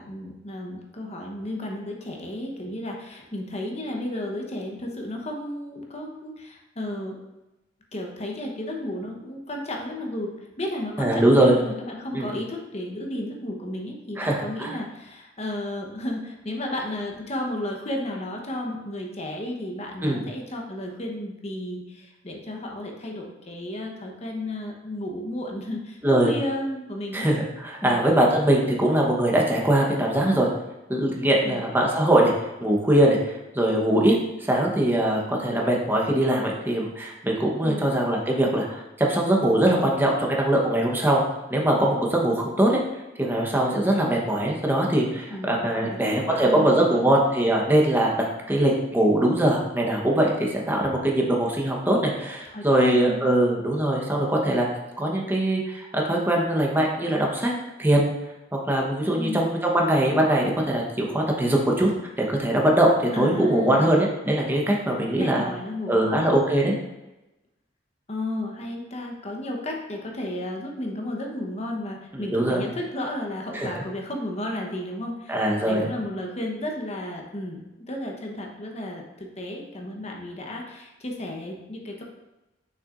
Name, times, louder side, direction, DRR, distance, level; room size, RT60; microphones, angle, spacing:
voice 1, 0.0-7.2 7.9-27.3 27.8-28.0 31.4-31.6 37.6-37.9 45.3-47.2 52.4-53.2 59.2-59.5 63.1-64.1 64.9-66.3 66.6-66.9 68.1-82.0, left 1 dB, 35° left, 1 dB, 1.0 m, -33 dB
voice 2, 11.0-11.6 12.1-12.3 14.2-14.8 20.0-20.2 26.0-26.3 27.1-30.5 30.9-32.3 32.6-33.2 33.5-34.1 34.4-41.2 41.5-42.8 43.2-54.7 55.0-57.5 57.8-58.1 58.5-61.9 62.2-64.0 64.2-65.4 65.9-66.7 72.1-72.6 73.5-73.7 75.3-75.9, right 1 dB, 10° right, -2 dB, 1.0 m, -22 dB
6.8 x 5.8 x 2.5 m, 0.99 s
head